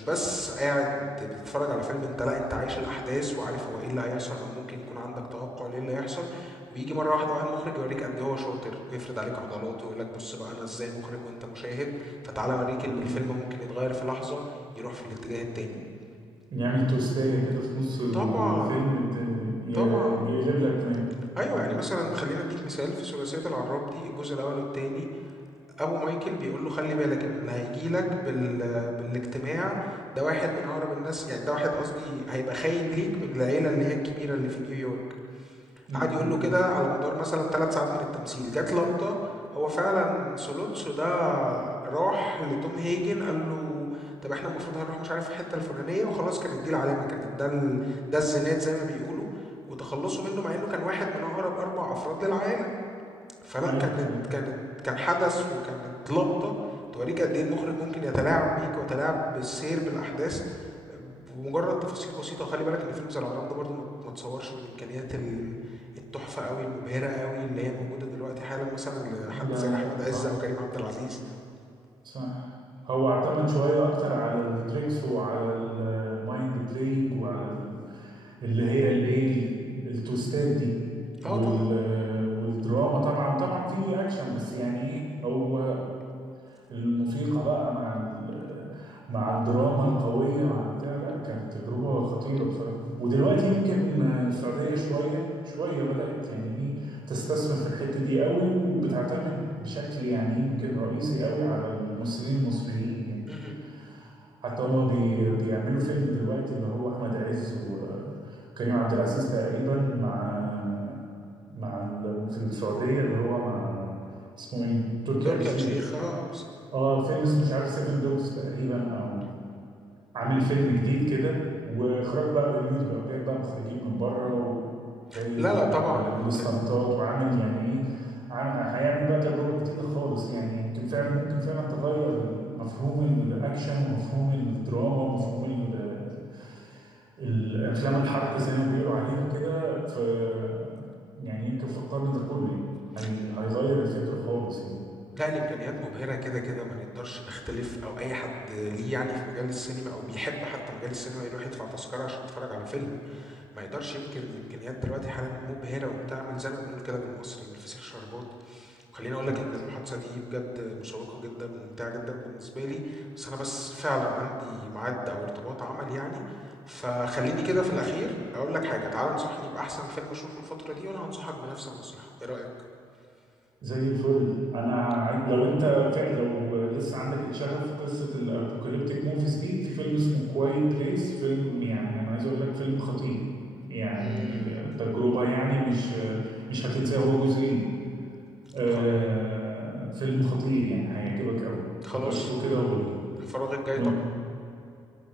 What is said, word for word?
بس قاعد بتتفرج على فيلم انت لا انت عايش الاحداث وعارف هو ايه اللي هيحصل، او ممكن يكون عندك توقع ليه اللي هيحصل، ويجي مره واحده واحد مخرج يوريك قد ايه هو شاطر ويفرد عليك عضلاته ويقول لك بص بقى انا ازاي مخرج وانت مشاهد، فتعالى اوريك ان الفيلم ممكن يتغير في لحظه يروح في الاتجاه التاني. يعني توستاية كده في نص طبعا الفيلم التاني طبعا يجيب لك تاني. ايوه يعني مثلا خلينا نديك مثال في ثلاثيه العراب دي الجزء الاول والثاني، ابو مايكل بيقول له خلي بالك اللي هيجي لك بال... بالاجتماع ده واحد من اقرب الناس، يعني ده واحد قصدي هيبقى خاين ليك من العيله اللي هي الكبيره اللي في نيويورك. قعد يقول له كده على مدار مثلا ثلاث ساعات من التمثيل، جت لقطه هو فعلا سولوتسو ده راح لتوم هيجن قال له طب احنا المفروض هنروح مش عارف الحته الفلانيه، وخلاص كان الديل علينا، كانت ده ده الزناد زي ما بيقولوا، وتخلصوا منه مع انه كان واحد من اقرب اربع افراد للعائله. فلا كانت كانت كان حدث وكانت لقطه توريك قد ايه المخرج ممكن يتلاعب بيك ويتلاعب بالسير بالاحداث بمجرد تفاصيل بسيطه. وخلي بالك ان فيلم زي العراب ده برضه ما اتصورش بالامكانيات التحفه قوي المبهره قوي اللي هي موجوده دلوقتي حالا مثلا لحد زي احمد عز او كريم عبد العزيز. صح، هو اعتمد شويه اكتر على التريكس وعلى المايند بلاينج وعلى اللي هي الايه التوستات دي اه والدراما. طبعا طبعا في اكشن بس يعني ايه هو الموسيقى بقى مع مع الدراما القويه مع بتاع، لا كانت تجربه خطيره بصراحه. ودلوقتي يمكن السعوديه شويه شويه بدات يعني تستثمر في الحته دي قوي، وبتعتمد بشكل يعني يمكن رئيسي قوي على الممثلين المصريين. حتى هما بي بيعملوا فيلم دلوقتي اللي هو احمد عز وكريم عبد العزيز تقريبا مع مع في السعوديه اللي هو مع اسمه ايه؟ تركي الشيخ. اه فيلم مش عارف سيفن دوجز تقريبا، او عامل فيلم جديد كده واخراج بقى جديد بقى جايب بقى مخرجين من بره. لا لا طبعا مستنطات وعامل يعني ايه هيعمل بقى تجربه جديده خالص. يعني يمكن فعلا ممكن فعلا تغير مفهوم الاكشن ومفهوم الدراما ومفهوم الافلام الحرب زي ما بيقولوا عليها كده، ف يعني يمكن في القرن ده كله يعني هيغير الفكر خالص. لا الامكانيات مبهره كده كده ما نقدرش نختلف، او اي حد ليه يعني في مجال السينما او بيحب حتى مجال السينما يروح يدفع تذكره عشان يتفرج على فيلم ما يقدرش يمكن الامكانيات دلوقتي حالا مبهره وبتعمل زي ما بنقول كده بالمصري من الفسيخ شربات. وخليني اقول لك ان المحادثه دي بجد مشوقه جدا وممتعه جدا بالنسبه لي، بس انا بس فعلا عندي ميعاد او ارتباط عمل يعني، فخليني كده في الاخير اقول لك حاجه. تعال انصحني باحسن فيلم اشوفه الفتره دي وانا هنصحك بنفس النصيحه، ايه رايك؟ زي الفل. انا لو انت فعلا لو لسه عندك اتشغل في قصه الابوكاليبتيك موفيز دي، في فيلم اسمه كوايت بليس، فيلم يعني انا عايز اقول لك فيلم خطير يعني تجربه يعني مش مش هتنساه. هو جزئين آه فيلم خطير يعني هيعجبك قوي. خلاص كده الفراغ الجاي طبعا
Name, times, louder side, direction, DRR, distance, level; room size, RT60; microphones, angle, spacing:
voice 1, 0.0-15.8 18.1-18.8 19.7-20.2 21.4-25.3 25.8-35.0 35.4-35.6 35.9-52.7 53.4-54.5 54.8-65.8 66.1-71.4 81.2-81.6 103.3-103.6 115.2-116.4 125.1-126.5 143.0-143.1 145.1-172.5 183.9-184.6 188.7-188.8 191.8-192.3 193.2-193.9, equal, 5° right, 2 dB, 5.7 m, -31 dB
voice 2, 12.8-13.2 15.7-15.8 16.5-21.1 21.5-21.8 35.9-36.5 53.6-54.2 69.3-70.3 72.0-72.5 72.8-80.8 81.2-85.9 86.7-103.2 103.6-104.1 104.4-111.1 111.5-114.0 114.4-115.8 116.7-119.3 120.1-124.7 125.1-140.9 141.1-142.7 142.9-144.8 159.2-159.4 173.6-183.3 183.6-187.7 188.5-193.0 193.7-193.9, right 1 dB, 50° right, 1 dB, 6.7 m, -28 dB
24.0 x 23.5 x 7.7 m, 2.6 s
cardioid pair, 115°, 10 cm